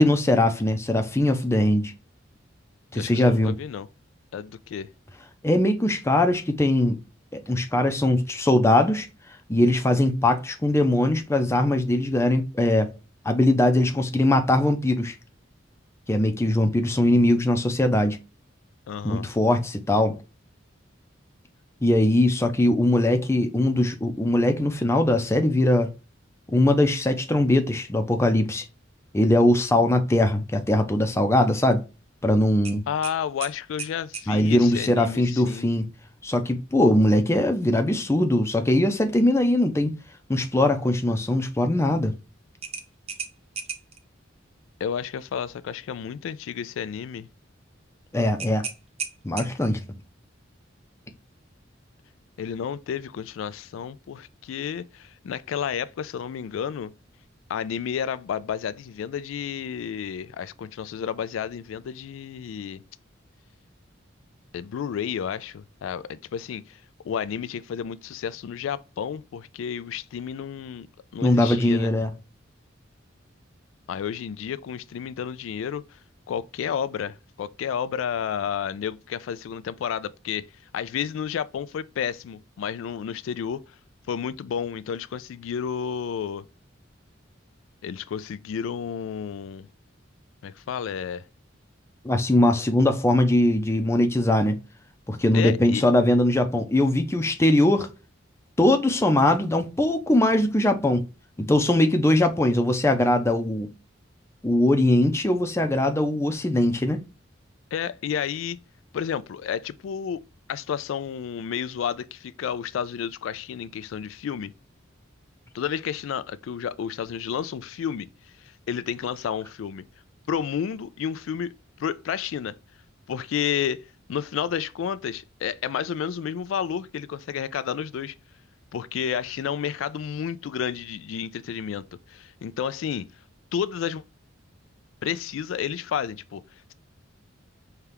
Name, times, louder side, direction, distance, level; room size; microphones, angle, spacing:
voice 1, 0.0-1.9 2.9-3.5 5.4-7.0 7.3-9.1 9.5-12.9 13.2-15.1 16.1-18.2 19.0-20.2 21.8-25.9 26.5-28.6 29.1-31.8 32.2-32.8 34.3-35.9 36.2-39.9 40.3-42.1 48.1-48.7 49.2-49.8 71.2-72.1 92.0-94.6 95.1-97.9 98.6-101.1 101.4-103.7 104.4-107.0, left 1 dB, 15° left, 0.5 m, -21 dB
voice 2, 2.9-3.9 4.3-4.9 18.9-19.3 32.9-35.7 44.8-47.3 52.4-56.9 57.5-62.8 64.5-70.9 71.1-71.9 73.9-76.0 76.3-80.5 80.7-83.8 84.1-86.4 87.8-89.7 90.4-91.2 95.3-95.9 107.7-108.6 108.9-110.2 110.5-114.5 115.5-119.8 120.3-122.5 123.1-128.2 128.7-133.1 133.5-134.0 135.0-136.4, left 8 dB, 90° left, 0.3 m, -31 dB
sound 1, 32.6-34.3 36.9-37.2 37.6-37.7 42.6-44.0 48.4-49.8, right 6 dB, 30° right, 0.6 m, -36 dB
5.6 x 2.3 x 3.3 m
head